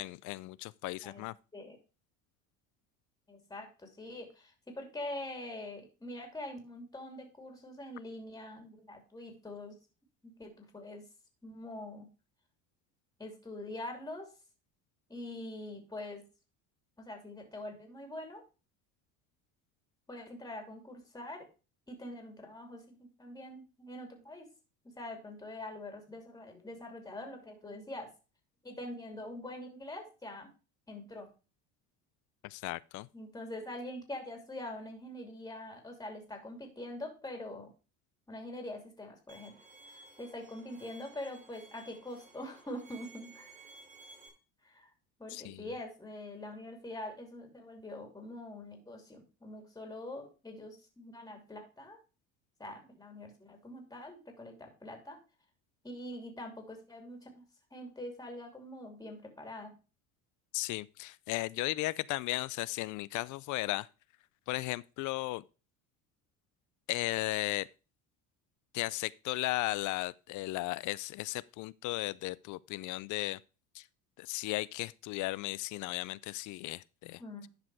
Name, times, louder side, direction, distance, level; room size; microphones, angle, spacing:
voice 1, 0.0-1.3 32.4-33.1 45.3-45.7 60.5-63.9 64.5-65.4 66.9-67.7 68.7-73.4 73.7-73.9 74.2-77.5, left 19 dB, 55° left, 0.5 m, -36 dB
voice 2, 3.3-9.7 10.2-11.1 11.4-12.1 13.2-14.3 15.1-16.2 17.0-18.4 20.1-21.5 21.9-24.5 24.8-28.1 28.6-30.5 30.9-31.3 33.1-37.7 38.3-39.5 39.8-43.7 44.6-44.9 45.2-52.0 52.6-55.2 55.8-57.5 57.7-59.8 77.2-77.5, left 1 dB, 10° left, 2.8 m, -44 dB
Bowed string instrument, 39.3-44.3, right 3 dB, 20° right, 3.6 m, -55 dB
11.0 x 4.9 x 4.7 m
cardioid pair, 115°, 36 cm